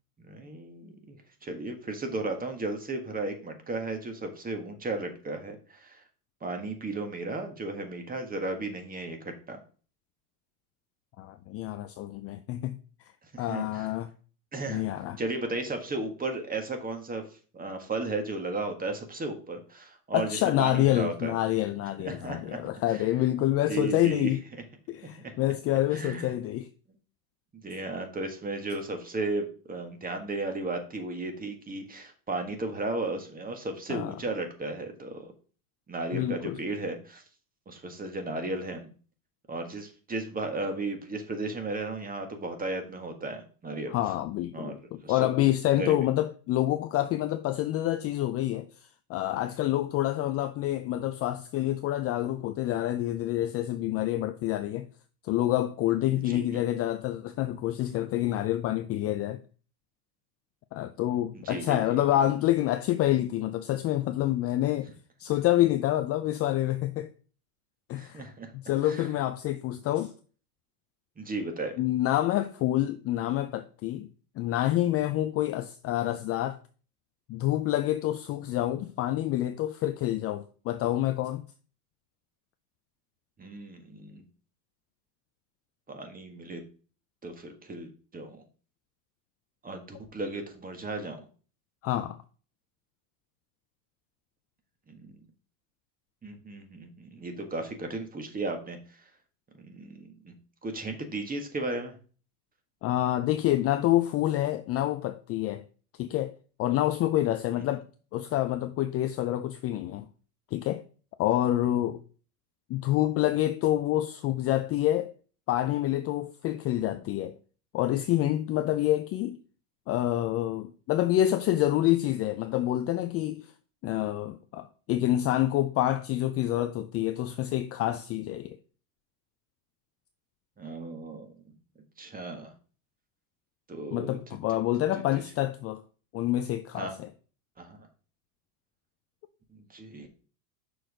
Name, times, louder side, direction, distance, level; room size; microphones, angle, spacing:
voice 1, 0.2-6.0 6.4-9.6 13.3-13.9 14.5-14.9 15.2-17.2 17.5-21.3 22.0-22.6 22.9-23.0 23.7-24.3 25.2-25.3 25.9-26.3 27.6-35.3 35.9-37.2 37.7-38.9 39.5-44.0 44.5-44.8 45.0-45.3 45.8-46.1 56.1-56.6 61.3-62.0 68.0-68.5 68.8-69.1 71.2-71.7 83.4-84.2 85.9-86.6 87.2-88.4 89.6-91.2 94.9-95.2 96.2-99.1 99.6-100.3 100.6-102.0 107.5-107.6 130.6-131.5 132.0-132.5 133.7-134.4 134.9-135.2 136.8-136.9 137.6-137.9 139.5-140.1, right 2 dB, 15° right, 1.7 m, -35 dB
voice 2, 11.2-12.8 13.4-14.1 14.7-15.2 20.1-24.4 24.9-26.7 33.9-34.1 36.1-36.6 43.9-48.7 49.1-54.9 55.2-59.4 60.7-64.9 65.2-67.1 67.9-68.3 68.6-70.1 71.8-74.1 74.4-76.6 77.3-81.4 91.8-92.2 102.8-105.6 106.0-107.9 108.1-110.1 110.5-110.8 111.2-112.0 112.7-115.1 115.5-117.3 117.7-119.4 119.9-123.5 123.8-128.6 133.9-135.8 136.1-137.1, left 14 dB, 30° left, 0.4 m, -27 dB
6.2 x 4.8 x 5.1 m
hypercardioid pair, 105°, 48 cm